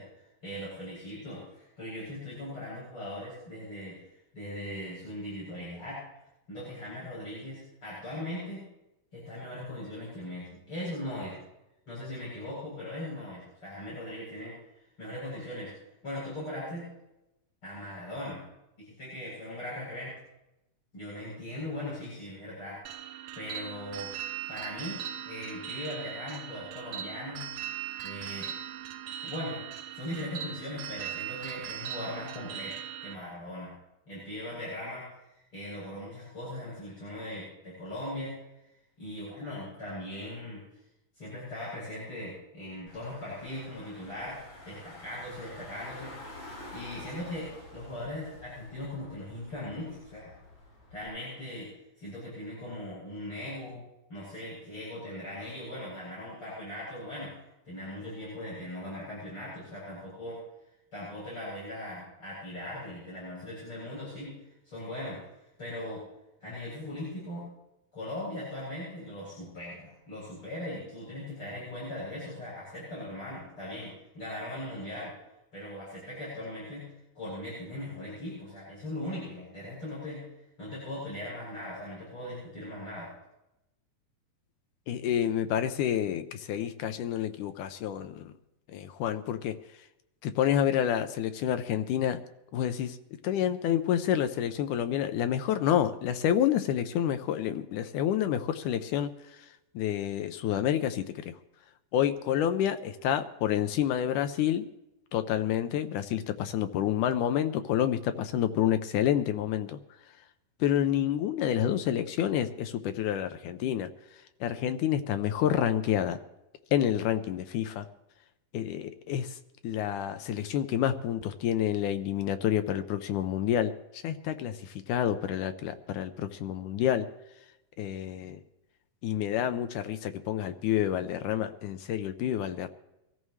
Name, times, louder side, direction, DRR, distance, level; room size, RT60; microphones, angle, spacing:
voice 1, 0.0-4.1 4.3-6.0 6.5-8.6 9.1-11.4 11.9-15.7 16.0-16.9 17.6-18.4 18.8-20.2 20.9-22.8 23.4-24.1 24.5-25.0 25.2-27.5 28.0-28.5 29.2-29.7 29.9-33.7 34.1-38.4 39.0-40.8 41.1-44.4 44.7-46.2 46.7-50.3 50.9-51.7 52.0-53.8 54.1-57.3 57.6-60.4 60.9-66.0 66.4-67.5 67.9-75.1 75.5-83.1, left 1 dB, 35° left, -9 dB, 8.8 m, -39 dB
sound 1, 22.9-33.1, right 10 dB, 75° right, 1.9 m, -39 dB
Car / Engine, 42.9-51.1, left 1 dB, 60° left, 9.0 m, -48 dB
voice 2, 84.9-88.3 88.7-89.6 90.2-92.2 92.5-93.0 93.2-99.5 99.8-101.4 101.9-104.6 105.1-109.8 110.6-113.9 114.4-116.2 116.7-117.9 118.5-119.4 119.6-127.1 127.8-128.4 129.0-132.7, left 10 dB, 75° left, 9 dB, 2.0 m, -28 dB
23.5 x 14.5 x 3.2 m, 0.91 s
omnidirectional pair, 4.0 m